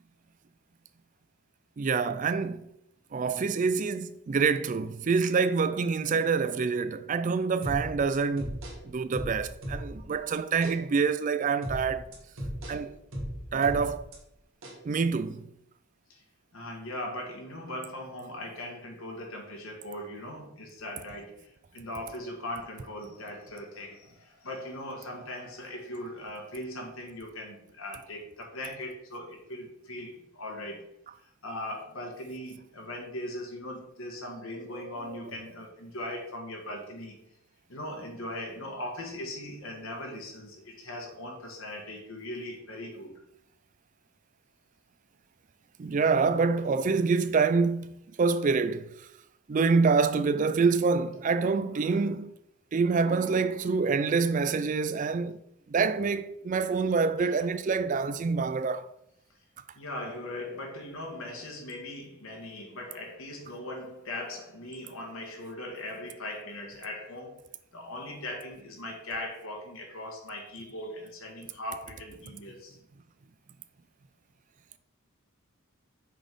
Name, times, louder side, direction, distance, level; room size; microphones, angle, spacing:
voice 1, 1.8-2.7 3.1-8.6 8.8-12.1 12.7-12.9 13.5-14.1 14.8-15.4 34.8-35.2 45.8-49.1 49.5-52.3 52.7-55.4 55.7-58.9, right 4 dB, 35° right, 0.3 m, -26 dB
sound 1, 7.6-10.1 10.6-10.8 11.6-14.2 14.6-14.8, equal, 60° right, 1.7 m, -37 dB
voice 2, 16.5-30.9 31.2-37.2 37.7-43.1 57.2-57.3 59.7-67.4 67.7-72.8, left 1 dB, 65° left, 1.5 m, -39 dB
6.2 x 4.1 x 5.3 m
head